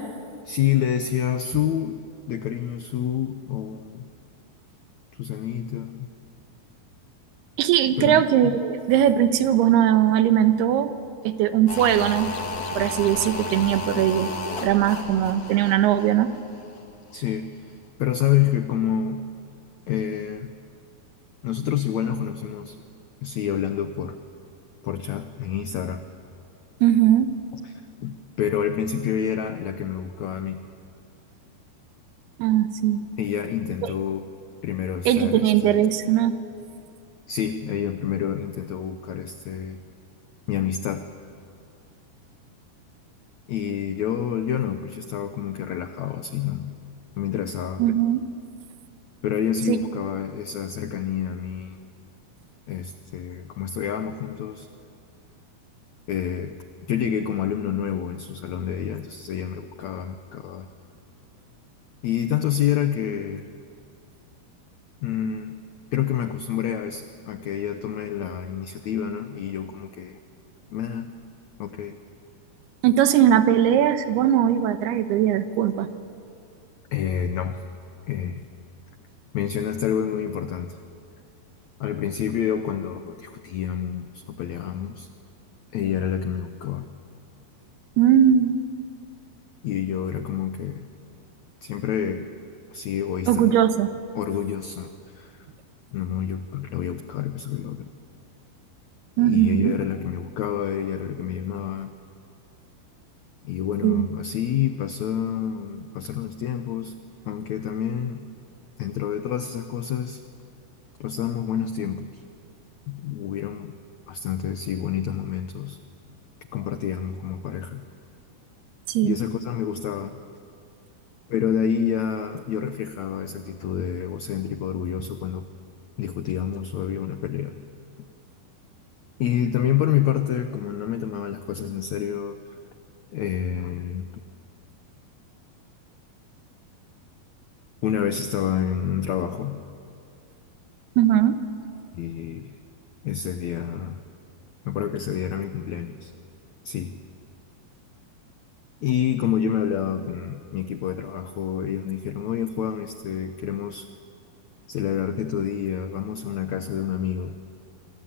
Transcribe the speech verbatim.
si le decías su, de cariño su, o Susanita, Es que creo pero que desde el principio vos nos alimentó este, un fuego, ¿no? Por así decir, que tenía por ella. Era más como tener una novia, ¿no? sí, pero sabes que como eh, nosotros igual nos conocemos, así hablando por, por chat en Instagram, Ujú. pero al principio ella era la que me buscaba a mí. Ah, sí. Ella intentó primero Ella ser, tenía este, interés, ¿no? sí, ella primero intentó buscar este, mi amistad. Y yo, yo no, pues yo estaba como que relajado así, ¿no? No me interesaba. Ujú. Pero ella sí Sí. buscaba esa cercanía a mí, este, como estudiábamos juntos. eh, yo llegué como alumno nuevo en su salón de ella, entonces ella me buscaba, me buscaba. Y tanto así era que mm, creo que me acostumbré a eso, a que ella tome la iniciativa, ¿no? Y yo como que, "Meh, ok". Entonces en la pelea, vos no ibas atrás y pedías disculpas. Eh, no, eh, mencionaste algo muy importante. Al principio, cuando discutíamos o peleábamos, ella era la que me buscaba. Mm. Y yo era como que siempre así egoísta, ¿no? Orgullosa. Orgulloso. No, yo porque la voy a buscar, que eso y lo otro. Y ella era Ujú. la que me buscaba, ella era la que me llamaba. Y bueno, Sí. así pasó, pasaron los tiempos, aunque también dentro de todas esas cosas pasamos buenos tiempos. Hubieron bastantes, sí, bonitos momentos que compartíamos como pareja. Y esa Sí. cosa me gustaba. Pero de ahí ya yo reflejaba esa actitud de egocéntrico, orgulloso cuando discutíamos o había una pelea. Y también por mi parte, como no me tomaba las cosas en serio, eh, una vez estaba en un trabajo Ujú. y ese día, me acuerdo que ese día era mi cumpleaños. Sí. Y como yo me hablaba con mi equipo de trabajo, ellos me dijeron, oye Juan, este, queremos celebrarte tu día, vamos a una casa de un amigo.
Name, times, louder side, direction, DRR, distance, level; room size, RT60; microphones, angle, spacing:
voice 1, 0.4-4.1 5.1-6.1 8.0-8.6 17.1-19.2 19.9-20.5 21.4-22.8 23.2-24.2 24.8-26.0 27.5-27.7 28.0-30.6 33.2-34.3 34.6-35.8 37.3-39.8 40.5-41.1 43.5-46.7 47.2-47.8 49.2-51.8 52.7-54.7 56.1-56.6 56.9-60.7 62.0-63.5 65.0-65.6 65.9-70.2 70.7-71.1 71.6-72.0 76.9-77.6 78.1-78.5 79.3-80.8 81.8-85.1 85.7-86.9 89.6-90.9 91.6-92.3 92.7-93.5 94.1-94.9 95.1-95.3 95.9-97.9 99.2-101.9 103.4-106.9 107.3-108.3 108.8-110.2 111.0-112.2 112.9-113.7 114.1-115.8 116.5-117.8 119.0-120.2 121.3-125.5 126.0-127.7 128.0-128.1 129.2-132.4 133.1-134.1 137.8-139.6 141.9-142.5 143.0-144.0 144.6-146.1 146.6-147.0 148.8-153.9 154.7-157.4, left 9 dB, 85° left, 8 dB, 1.6 m, -28 dB
voice 2, 7.6-10.9 11.2-12.3 12.8-14.3 14.6-16.3 26.8-27.3 32.4-33.0 33.8-33.9 35.1-36.3 47.8-48.2 49.7-49.8 72.8-75.9 88.0-88.6 93.3-93.9 99.2-99.7 103.8-104.1 118.9-119.2 141.0-141.4, right 10 dB, 85° right, 10 dB, 3.1 m, -19 dB
sound 1, 11.7-16.8 17.1-17.2, left 3 dB, 50° left, 3.6 m, -33 dB
28.0 x 24.5 x 8.6 m, 2.4 s
omnidirectional pair, 4.5 m